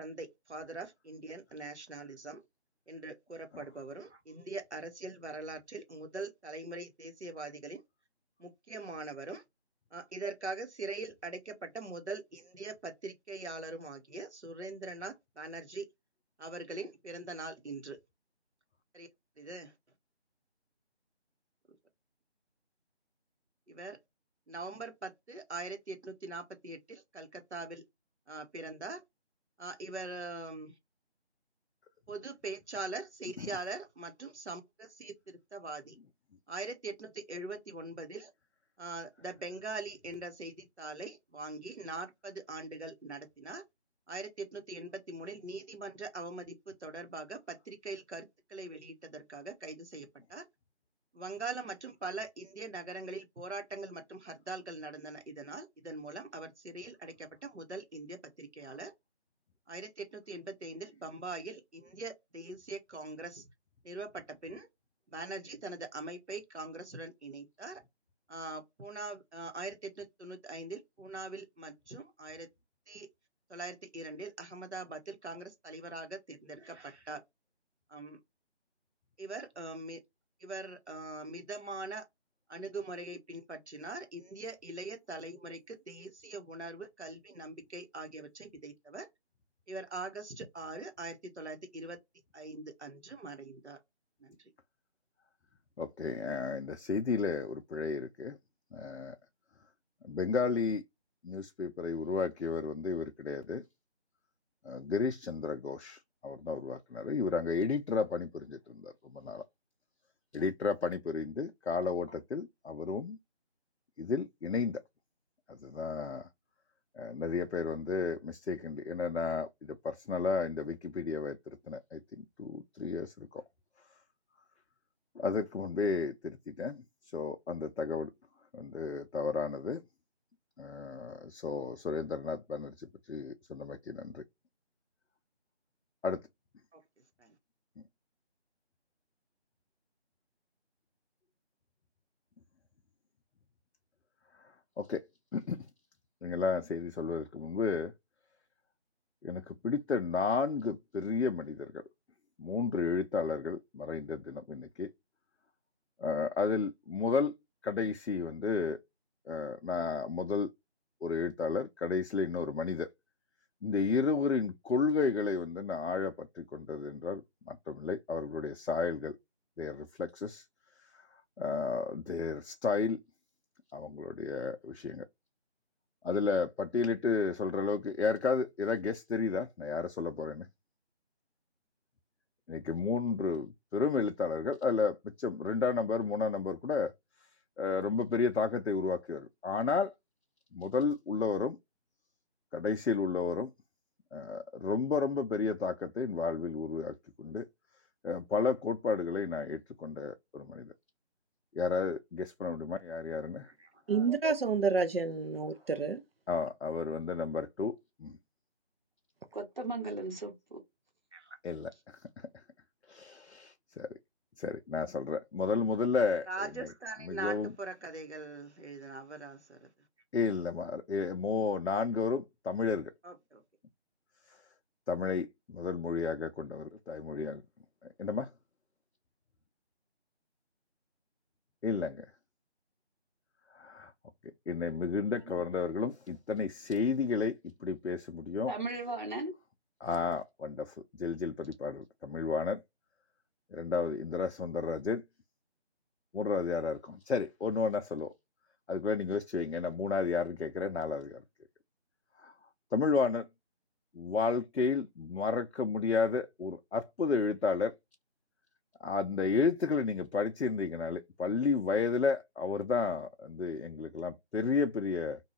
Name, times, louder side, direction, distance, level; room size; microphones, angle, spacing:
voice 1, 0.0-2.4 2.9-7.8 8.4-9.4 9.9-15.8 16.4-18.0 18.9-19.1 19.4-19.7 23.7-24.0 24.5-27.8 28.3-29.0 29.6-30.7 32.1-35.9 36.5-38.3 38.8-43.6 44.1-50.5 51.1-58.9 59.7-63.4 63.8-64.7 65.1-67.8 68.3-72.5 72.9-73.1 73.5-77.2 77.9-78.2 79.2-80.0 80.4-82.1 82.5-89.1 89.7-92.0 92.3-93.8 94.2-94.5 136.7-136.8 137.2-137.3 203.5-204.1 211.1-211.4 216.3-219.7 223.0-223.4, right 2 dB, 80° right, 1.0 m, -42 dB
voice 2, 95.8-98.4 98.7-99.2 100.0-100.8 101.2-103.6 104.7-109.4 110.3-113.2 114.0-114.8 115.5-116.3 117.0-123.4 125.2-126.8 127.1-128.1 128.5-129.8 130.6-134.2 136.0-136.2 144.8-145.0 145.3-145.7 146.2-147.9 149.2-151.8 152.4-154.9 156.0-157.3 157.6-158.8 159.3-160.5 161.0-162.9 163.6-167.2 167.5-169.2 169.6-170.4 171.4-173.0 173.7-175.1 176.0-180.5 182.5-186.9 187.6-189.9 190.5-191.6 192.5-193.5 194.1-197.5 198.0-200.7 201.5-203.5 206.3-207.7 208.0-208.2 211.4-212.3 212.9-213.9 214.4-216.3 217.0-217.5 220.1-222.9 224.9-227.4 228.0-228.3 231.6-232.0 233.5-233.9 234.5-238.5 239.8-242.6 243.5-245.0 246.1-248.1 248.7-251.2 252.2-252.3 252.7-253.3 253.9-257.7 258.8-265.2, left 5 dB, 75° left, 0.5 m, -32 dB
voice 3, 203.9-206.0, right 5 dB, 60° right, 0.5 m, -29 dB
voice 4, 209.3-210.6 235.2-235.3 238.5-239.3, right 2 dB, 45° right, 0.9 m, -37 dB
2.7 x 2.3 x 3.1 m
figure-of-eight pair, 165°, 34 cm